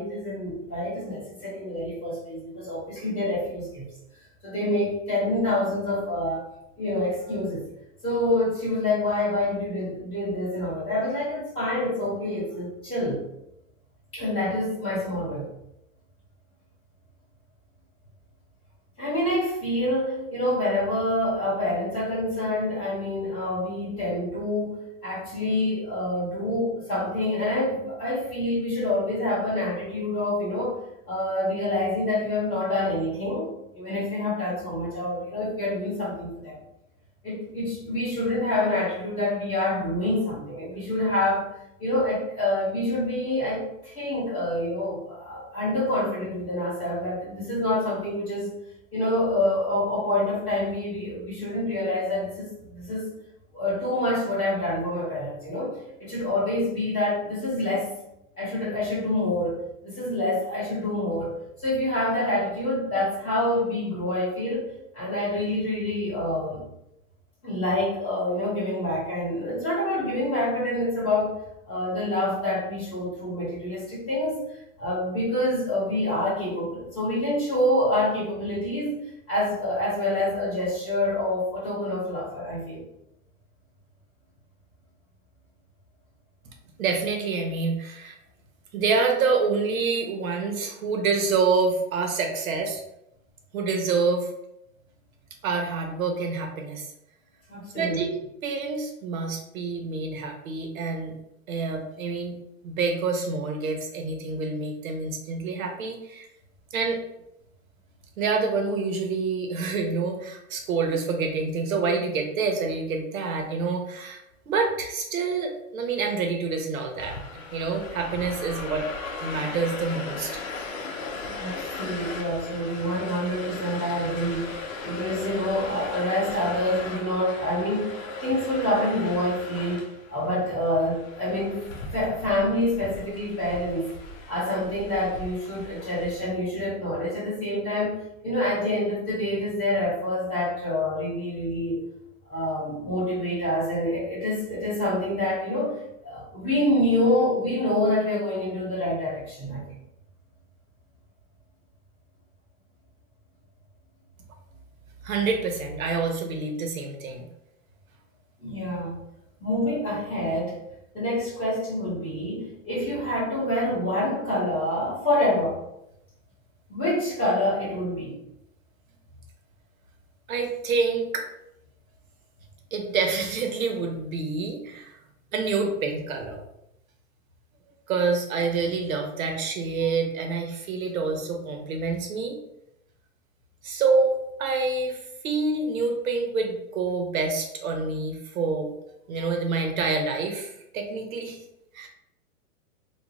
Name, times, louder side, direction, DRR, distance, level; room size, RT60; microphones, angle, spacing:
voice 1, 0.0-3.8 4.4-6.4 6.8-7.6 8.0-13.2 14.1-15.5 19.0-30.7 31.1-33.5 33.7-36.6 37.2-41.5 41.8-48.5 48.9-53.0 53.5-55.7 56.0-57.9 58.4-59.5 59.8-61.3 61.6-64.6 64.9-66.6 67.4-71.3 71.7-74.4 74.8-79.0 79.3-82.8 97.5-98.0 121.4-124.5 124.8-127.9 128.2-129.8 130.1-131.6 131.9-133.9 134.3-141.8 142.3-149.6 158.4-159.0 159.4-160.6 160.9-165.6 166.7-168.2, left 1 dB, 15° left, -10 dB, 1.5 m, -27 dB
voice 2, 86.8-88.1 88.7-92.8 93.5-94.3 95.4-96.9 97.7-101.2 101.5-102.3 102.6-106.3 106.7-107.0 108.2-118.9 119.2-120.4 121.2-121.4 155.0-157.3 170.3-171.3 172.7-175.0 175.3-176.4 177.9-182.4 183.6-188.7 189.1-191.4 191.7-191.9, right 4 dB, 75° right, 3 dB, 0.9 m, -27 dB
sound 1, 117.0-136.3, left 3 dB, 65° left, 0.8 m, -37 dB
3.1 x 2.3 x 3.6 m, 0.83 s
supercardioid pair, 170°, 42 cm